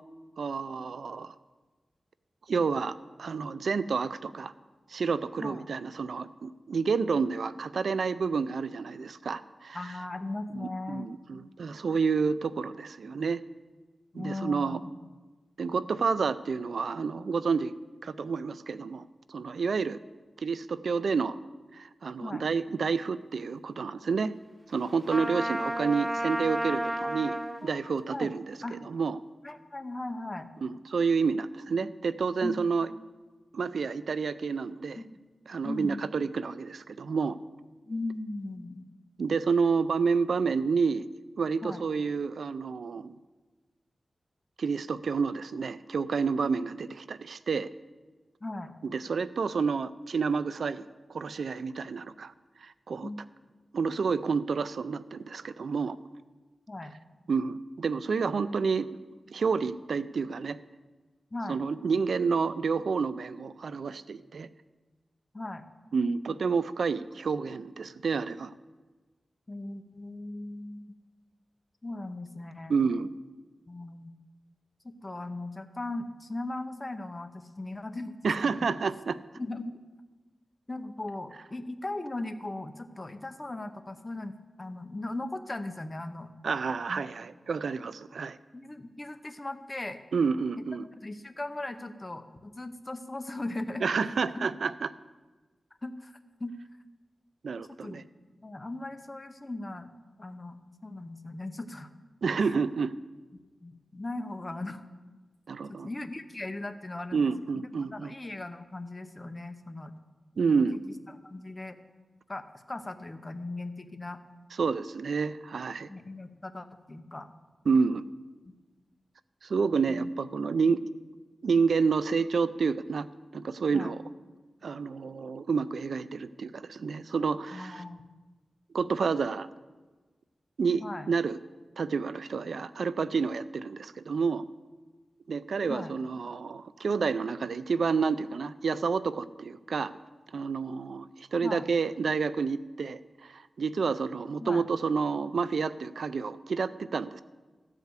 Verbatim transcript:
要はあの善と悪とか白と黒みたいな、その二元論では語れない部分があるじゃないですか。ああ、ありますね。うん、だからそういうところですよね。で、そのでゴッドファーザーっていうのはあのご存知かと思いますけれども、そのいわゆるキリスト教でのあの、はい、大夫っていうことなんですね。その本当の領主の丘に洗礼を受けるときに大夫を立てるんですけれども、そういう意味なんですね。で、当然そのマフィアイタリア系なんで、あのみんなカトリックなわけですけども、うん、でその場面場面に割とそういう、はい、あのキリスト教のですね教会の場面が出てきたりして、はい、でそれとその血生臭い殺し合いみたいなのがこうものすごいコントラストになってるんですけども、はいうん、でもそれが本当に表裏一体っていうかね、はい、その人間の両方の面を表していて、はいうん、とても深い表現ですね、あれは。うん、そうなんですね。うん、ちょっとあの若干血生臭いのが私苦手なんですけどなんかこうい痛いのにこうちょっと痛そうだなとかそういうのにあのの残っちゃうんですよね。あのあはいはいわかります。はい。傷ってしまって、うんうんうん、いっしゅうかんぐらいちょっとうつうつとしそうそうでなるほどね。あんまりそういうシーンがあのそうなんですよね。ちょっとない方があのなるほど勇気がいるなっていうのはあるんですけど、うんうんうんうん、でもなんかいい映画の感じですよね。そのうん、激した感じで深、深さというか人間的なそうですねはい描き方っていうか、うん、すごくねやっぱこの 人, 人間の成長っていうかななんかそういうのを、はい、あのうまく描いてるっていうかですねその、うん、ゴッドファーザーになる立場の人はやアルパチーノをやってるんですけどもで彼はその、はい、兄弟の中で一番なんていうかなやさ男っていうかあの一人だけ大学に行って、はい、実はそのもともとそのマフィアっていう家業を嫌ってたんです。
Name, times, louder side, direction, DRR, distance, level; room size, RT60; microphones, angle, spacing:
voice 1, 0.4-1.3 2.5-4.5 4.9-9.9 10.6-13.4 14.1-14.8 15.6-17.7 18.0-19.0 19.3-20.0 20.4-21.4 21.7-24.3 24.7-28.5 28.9-29.2 30.6-32.9 33.5-35.0 35.5-37.4 39.2-41.0 41.4-43.1 44.6-47.7 48.8-50.8 51.1-52.3 52.6-53.1 53.7-56.0 57.3-58.9 59.3-60.6 61.5-64.5 65.9-68.5 72.7-73.1 78.2-79.2 86.4-88.4 90.1-90.9 93.8-94.9 97.4-98.0 102.2-102.9 105.5-105.9 107.1-108.1 110.4-110.8 114.6-115.9 117.7-118.0 119.4-120.8 121.4-123.1 123.3-124.0 124.6-127.8 128.7-129.5 130.6-131.4 131.8-134.4 135.3-139.9 140.3-147.2, right 5 dB, 85° right, 15 dB, 0.4 m, -29 dB
voice 2, 9.7-11.1 14.1-14.9 22.2-22.5 27.0-27.1 27.6-28.3 28.6-28.8 29.4-30.5 31.7-31.9 32.4-32.6 34.9-35.2 35.6-36.0 37.9-38.9 41.6-41.9 48.4-48.7 53.0-53.2 56.7-56.9 61.3-61.6 65.3-65.6 69.5-70.9 71.8-72.7 73.7-74.1 74.8-78.1 78.6-78.7 79.4-79.8 80.7-86.3 86.9-87.0 88.5-90.0 91.0-93.8 94.3-94.5 95.8-96.1 96.4-96.5 97.7-98.0 98.4-99.9 100.2-100.6 100.8-101.9 102.4-102.5 103.6-104.8 105.7-109.9 110.5-110.8 111.2-111.8 112.3-114.2 115.9-117.3 118.4-118.5 119.9-120.1 123.7-123.9 127.5-128.0 130.8-131.1 135.7-135.9 141.4-141.7 144.4-144.7, left 2 dB, 30° left, 9 dB, 0.8 m, -38 dB
Trumpet, 25.1-27.6, right 1 dB, 20° right, 0.7 m, -31 dB
14.0 x 4.9 x 8.0 m, 1.3 s
wide cardioid pair, 65°, 0 cm